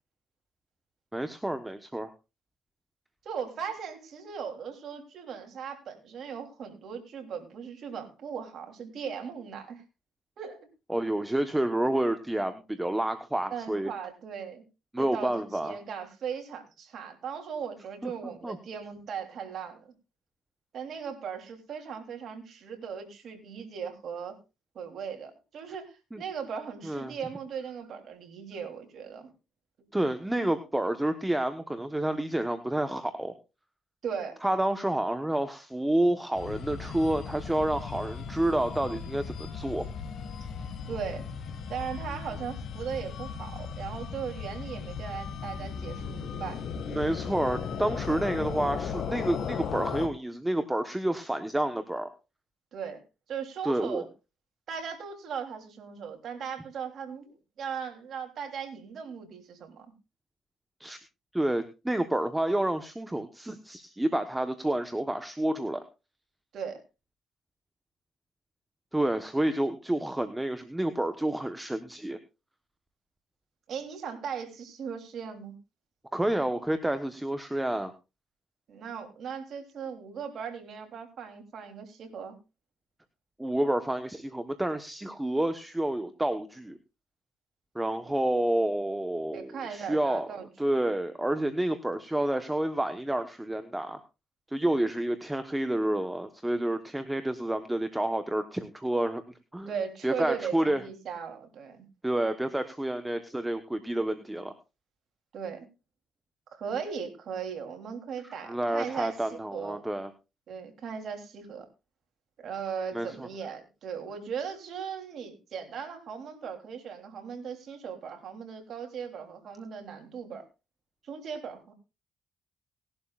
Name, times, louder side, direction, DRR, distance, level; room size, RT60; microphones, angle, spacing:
voice 1, 1.1-2.1 10.9-13.9 14.9-15.8 18.0-18.6 26.1-26.2 26.8-27.1 29.9-33.3 34.4-39.8 46.9-52.1 53.6-54.0 60.8-61.0 61.3-65.8 68.9-72.2 76.1-77.9 83.4-86.8 87.7-90.3 90.6-94.0 94.5-99.2 99.5-99.8 100.0-100.8 102.0-104.5 108.2-110.1 112.9-113.1, right 1 dB, 10° right, 9 dB, 1.1 m, -29 dB
voice 2, 3.2-9.8 10.4-10.7 13.5-14.6 15.0-19.9 20.7-24.4 24.7-29.3 34.0-34.4 40.9-41.2 41.7-46.6 52.7-53.0 53.3-54.1 54.7-59.9 66.5-66.8 73.7-75.5 78.7-82.4 88.0-88.2 89.3-90.7 99.7-101.9 105.3-105.7 106.5-109.8 110.5-111.7 112.4-120.4 121.0-121.7, right 7 dB, 65° right, 5 dB, 3.3 m, -38 dB
sound 1, 36.3-50.1, left 6 dB, 65° left, 1.8 m, -37 dB
19.5 x 11.5 x 2.5 m, 0.28 s
cardioid pair, 90°, 0 cm